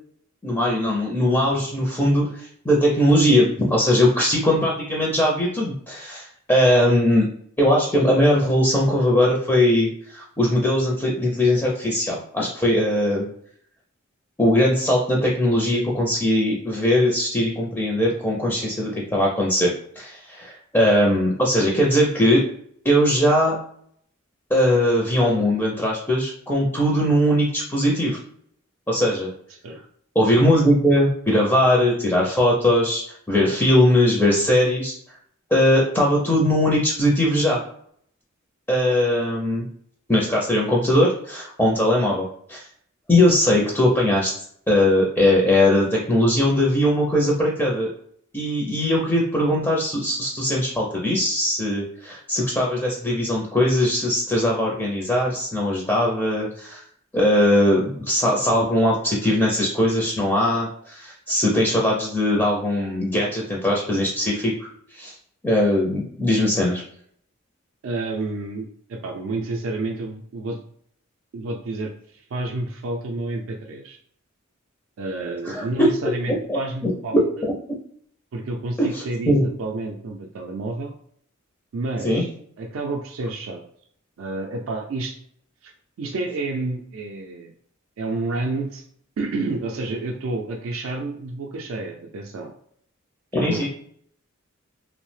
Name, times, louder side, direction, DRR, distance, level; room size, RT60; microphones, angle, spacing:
voice 1, 0.4-7.3 7.6-13.3 14.4-22.4 22.8-23.6 24.5-28.2 28.9-29.3 30.2-35.2 35.5-37.6 38.7-39.7 40.1-42.6 43.1-44.3 44.7-47.9 48.3-56.8 57.1-64.5 64.9-65.1 65.4-66.8 75.4-75.9 76.3-77.8 78.8-79.5 82.0-82.2 93.3-93.7, left 1 dB, 10° left, -3 dB, 0.4 m, -20 dB
voice 2, 67.8-70.6 71.3-74.0 75.0-77.4 78.3-80.9 81.7-82.3 82.6-83.6 84.2-85.1 85.6-85.7 86.0-87.5 88.0-88.8 89.2-92.5 93.4-93.7, right 2 dB, 70° right, 1 dB, 0.4 m, -29 dB
2.6 x 2.0 x 3.1 m, 0.64 s
head